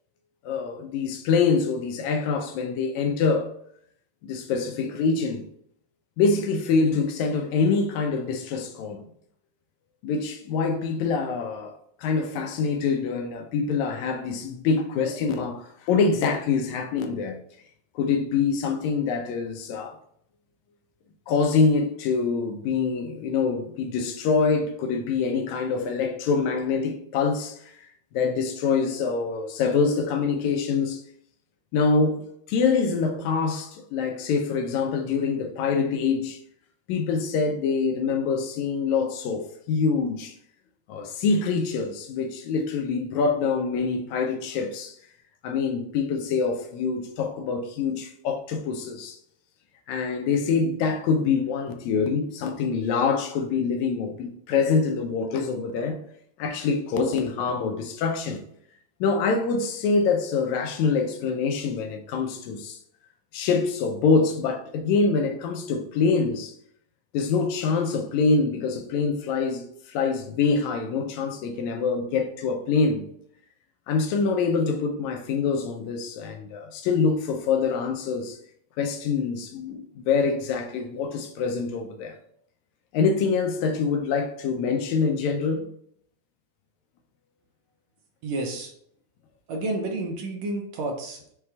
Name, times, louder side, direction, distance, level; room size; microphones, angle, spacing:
voice 1, 0.5-3.5 4.2-5.4 6.2-9.0 10.0-11.7 12.0-17.4 18.0-19.9 21.3-27.6 28.1-31.0 31.7-36.4 36.9-40.3 40.9-45.0 45.4-49.2 49.9-56.0 56.4-58.4 59.0-62.8 63.3-66.5 67.1-73.1 73.9-78.4 78.8-82.2 82.9-85.7, left 5 dB, 80° left, 1.9 m, -25 dB
voice 2, 88.2-88.7 89.5-91.3, right 2 dB, 75° right, 1.8 m, -30 dB
5.7 x 2.3 x 3.2 m
omnidirectional pair, 3.4 m